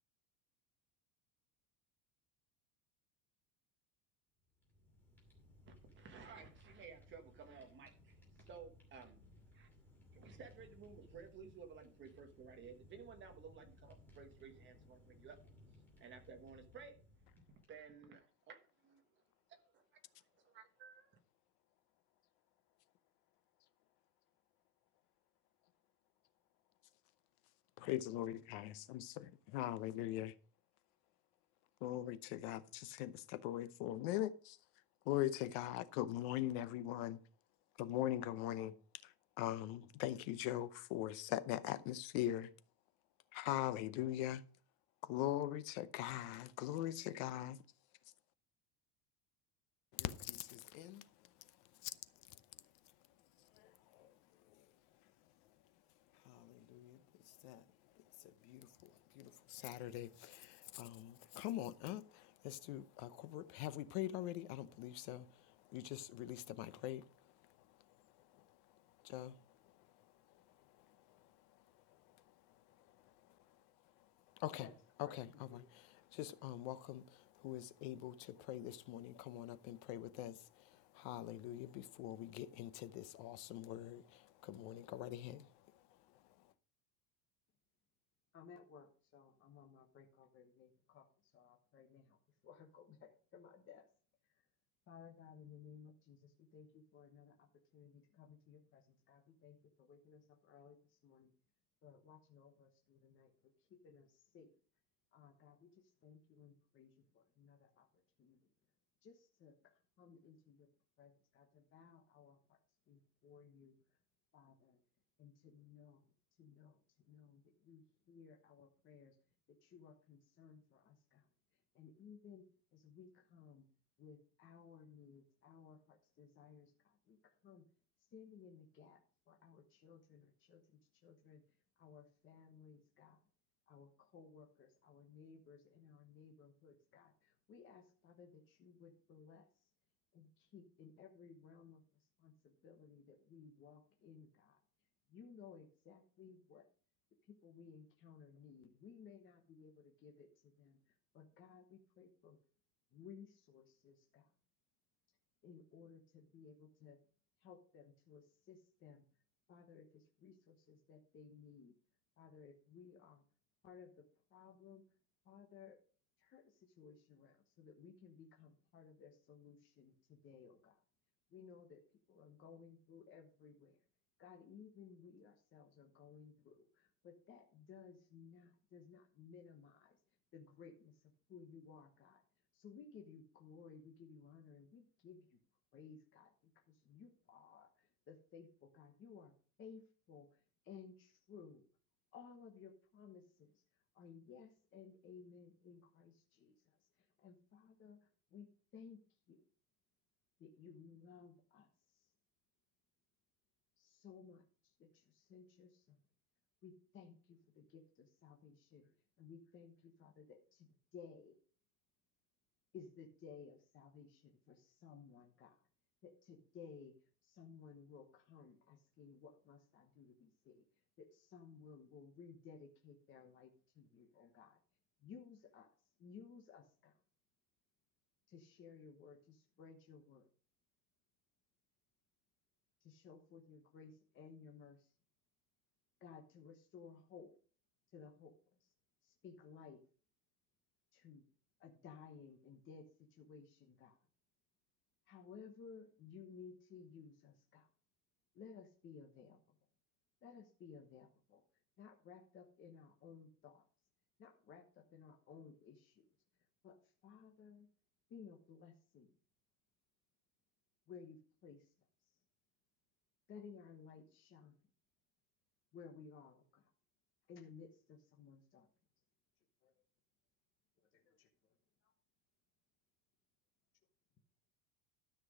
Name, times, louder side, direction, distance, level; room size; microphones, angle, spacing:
Fire, 4.5-18.1, left 1 dB, 5° left, 2.6 m, -63 dB
voice 1, 5.7-9.3 9.5-9.7 10.1-15.4 15.7-17.0 17.3-17.4 17.7-19.2 19.5-19.9 20.1-21.2, right 6 dB, 25° right, 1.4 m, -56 dB
voice 2, 27.8-30.3 31.8-34.6 35.1-37.2 37.8-38.8 39.0-42.5 43.3-44.4 45.0-47.6 49.9-51.0 51.8-51.9 53.5-54.1 54.5-54.6 56.2-57.6 58.2-67.1 68.3-68.4 69.0-69.4 70.8-71.2 73.0-73.1 74.4-74.7 75.0-75.6 76.1-85.5, left 13 dB, 50° left, 0.8 m, -42 dB
voice 3, 74.6-75.6 88.3-92.2 92.4-93.9 94.3-94.5 94.9-101.3 101.8-104.5 105.1-108.5 109.0-110.7 111.0-112.6 112.9-113.8 114.3-114.8 115.2-116.1 116.4-119.2 119.5-121.3 121.7-122.5 122.7-123.7 124.0-127.7 128.1-131.4 131.8-133.2 133.7-139.6 140.1-141.8 142.2-144.6 145.1-146.7 147.3-152.4 152.9-154.3 155.4-157.0 157.4-159.0 159.5-161.7 162.2-163.2 163.6-164.8 165.2-165.8 166.2-170.8 171.3-173.8 174.2-180.0 180.3-182.2 182.5-185.4 185.7-189.3 189.6-191.7 192.1-193.6 193.9-199.0 199.3-199.4 200.4-202.1 203.8-206.0 206.6-211.4 212.7-215.6 216.0-220.7 221.0-224.6 225.0-225.7 226.0-227.0 228.3-230.3 232.8-234.9 236.0-237.3 237.9-238.3 238.6-238.7 239.0-239.8 240.9-241.3 241.6-244.0 245.1-247.7 248.3-249.6 250.2-251.4 251.8-253.6 254.2-256.1 256.6-257.7 258.1-259.2 260.9-261.7 263.3-264.6 265.7-266.7 267.3-268.7 269.6-269.7 270.8-271.5 271.8-271.9, left 6 dB, 25° left, 1.1 m, -59 dB
13.0 x 6.1 x 5.0 m
cardioid pair, 170°, 48 cm